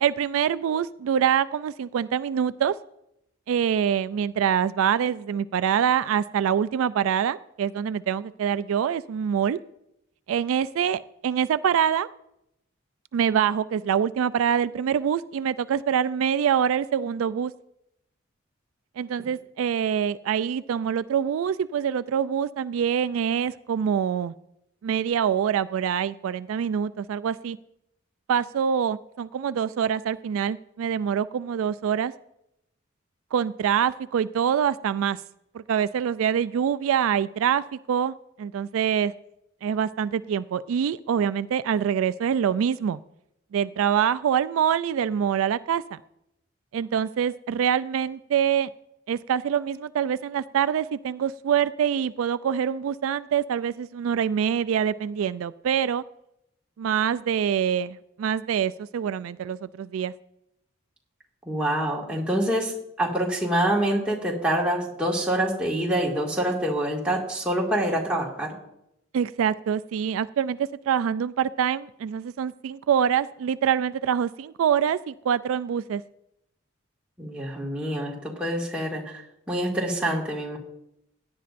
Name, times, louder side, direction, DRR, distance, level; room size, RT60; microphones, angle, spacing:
voice 1, 0.0-2.7 3.5-9.6 10.3-12.1 13.1-17.5 19.0-24.3 24.8-27.6 28.3-32.1 33.3-35.2 35.5-39.1 39.6-43.0 43.5-46.0 46.7-48.7 49.1-56.0 56.8-60.1 69.1-76.0, right 8 dB, 80° right, 15 dB, 0.3 m, -25 dB
voice 2, 61.5-68.5 77.2-80.6, right 1 dB, 5° right, -4 dB, 2.0 m, -26 dB
17.0 x 10.5 x 2.5 m, 0.80 s
head